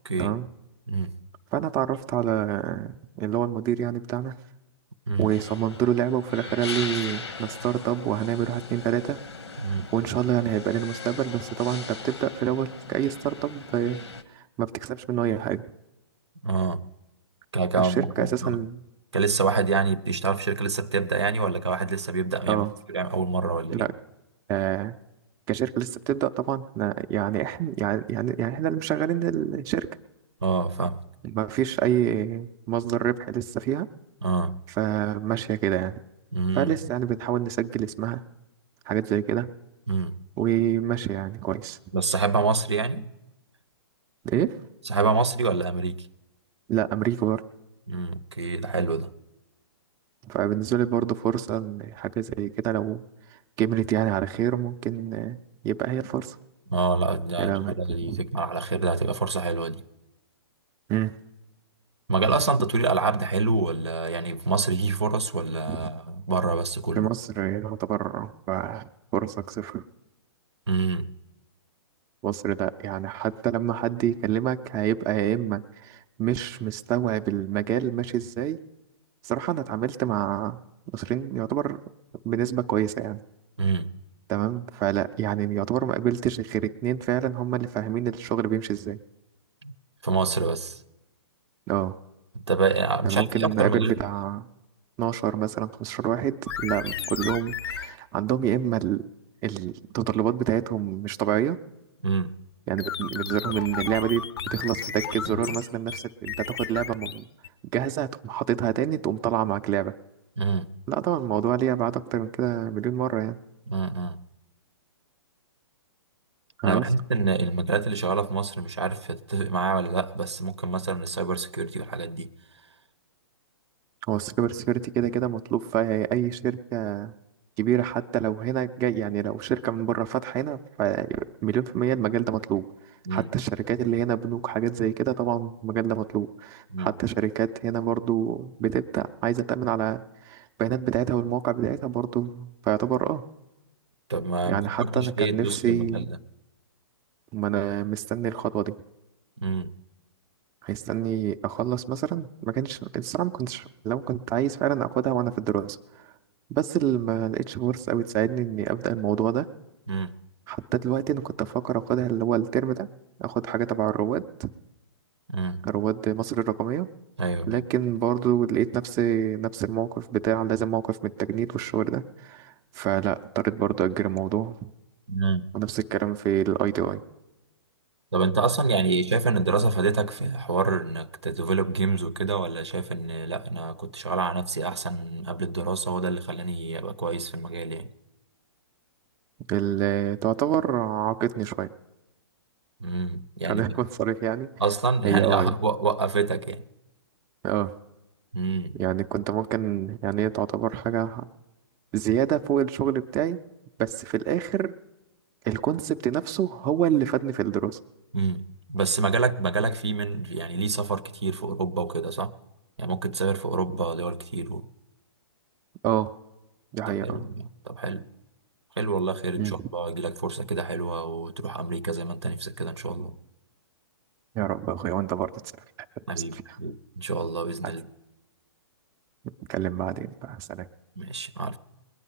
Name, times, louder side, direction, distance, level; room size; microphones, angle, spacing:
voice 1, 0.0-0.4 0.9-1.2 5.1-5.3 9.6-9.9 16.4-16.9 17.5-18.6 19.1-23.9 30.4-31.0 34.2-34.6 36.3-36.7 39.9-40.2 41.9-43.1 44.8-46.1 47.9-49.1 56.7-59.8 62.1-67.1 70.7-71.1 83.6-83.9 89.6-89.7 90.0-90.8 92.5-93.9 102.0-102.4 110.4-110.7 113.7-114.2 116.6-122.3 133.1-133.3 136.7-136.9 144.1-146.2 149.4-149.7 159.9-160.1 165.3-165.6 167.2-167.6 175.1-175.5 178.1-187.9 192.8-193.8 194.6-196.6 198.3-198.8 208.1-212.3 212.8-214.7 216.9-218.0 218.8-223.1 226.1-227.9 231.0-231.6, right 4 dB, 90° right, 0.7 m, -26 dB
voice 2, 1.5-4.4 5.2-9.2 9.9-14.0 14.3-15.6 17.8-18.8 22.5-22.7 23.7-23.9 24.5-25.0 25.5-29.9 31.2-33.9 34.8-36.0 36.5-38.2 38.9-39.5 40.4-41.8 44.2-44.6 46.7-47.4 50.2-53.0 53.6-56.4 57.4-58.2 60.9-61.1 65.7-65.8 67.0-68.8 69.1-69.8 72.2-78.6 79.2-80.6 80.9-81.8 82.2-83.2 84.3-89.0 91.7-91.9 93.0-94.5 95.0-99.0 99.4-101.6 102.7-107.3 107.6-109.9 110.9-113.4 116.6-116.8 124.1-127.1 127.6-132.6 133.1-143.2 144.5-146.1 147.3-148.7 150.6-155.8 156.5-159.5 160.5-162.9 163.2-164.5 165.6-166.9 167.5-174.7 175.5-177.0 189.5-191.7 193.5-194.5 195.0-195.5 197.4-197.7 198.8-201.3 201.9-203.4 203.8-204.7 205.4-207.8 215.8-216.1 216.7-217.2 219.4-219.7 224.4-225.3 226.3-226.6 227.6-227.7 229.5-230.7, right 11 dB, 20° right, 0.4 m, -27 dB
sound 1, 5.2-14.2, left 4 dB, 80° left, 1.1 m, -39 dB
sound 2, 96.5-97.9 102.8-107.5, left 8 dB, 65° left, 0.6 m, -33 dB
21.0 x 9.2 x 5.7 m
hypercardioid pair, 130°, 14 cm